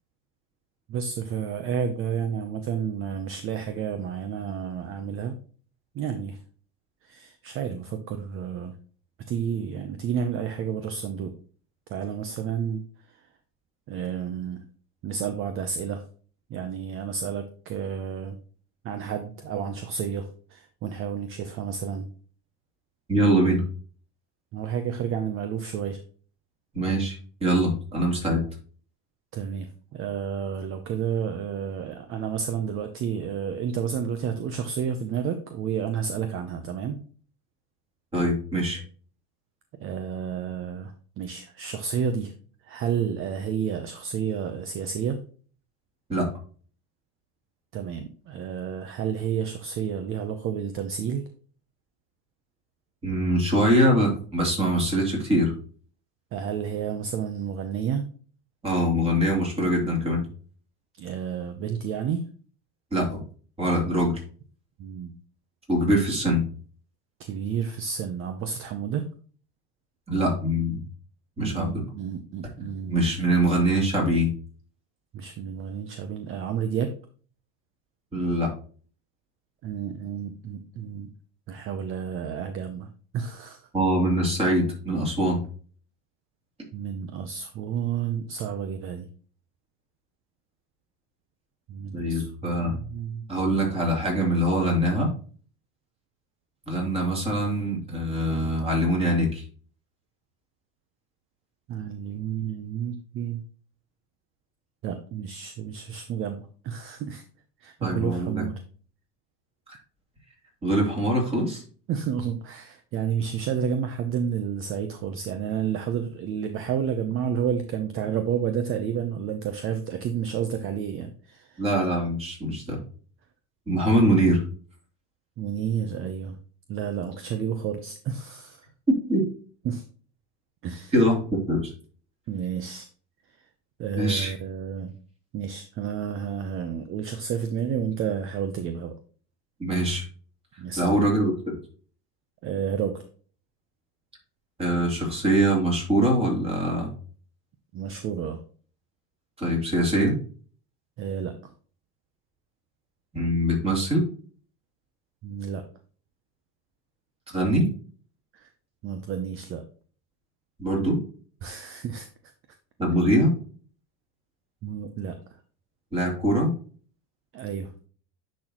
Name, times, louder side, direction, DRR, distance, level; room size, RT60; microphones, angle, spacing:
voice 1, 0.9-5.4 5.9-6.4 7.0-8.7 9.3-11.3 11.9-12.8 13.1-13.2 13.9-14.6 15.0-16.0 16.5-18.4 18.8-22.1 24.5-26.0 29.3-37.0 39.8-42.3 42.6-45.2 47.7-51.2 56.3-58.1 61.0-62.2 64.8-65.1 67.2-69.0 71.4-73.0 75.1-76.9 79.6-81.1 81.5-83.6 86.7-89.1 91.7-93.2 101.7-103.4 104.8-107.2 107.6-108.6 111.9-121.6 125.4-126.4 126.7-128.6 129.6-129.8 130.6-130.9 132.3-132.9 133.8-134.9 135.3-138.9 140.6-141.0 142.4-143.0 147.7-148.4 151.0-151.3 155.2-155.6 158.3-158.5 158.8-159.6 161.4-162.1 164.6-165.2 167.3-167.7, right 8 dB, 40° right, 8 dB, 0.7 m, -30 dB
voice 2, 23.1-23.6 26.7-28.4 38.1-38.8 46.1-46.3 53.0-55.5 58.6-60.3 62.9-63.2 63.6-64.1 65.7-66.4 70.1-70.8 71.4-71.9 72.9-74.3 78.1-78.5 83.7-85.4 91.9-92.8 93.3-95.1 96.7-99.4 107.8-108.4 109.7-109.8 110.6-111.6 121.6-122.8 123.7-124.4 128.9-129.2 130.9-131.2 131.5-131.7 134.0-134.3 139.6-140.0 140.8-141.6 144.6-146.9 149.4-150.1 153.1-154.0 157.3-157.6 160.6-161.0 162.8-163.3 165.9-166.5, right 1 dB, 20° right, -1 dB, 3.1 m, -23 dB
10.0 x 4.2 x 3.0 m, 0.42 s
cardioid pair, 140°, 32 cm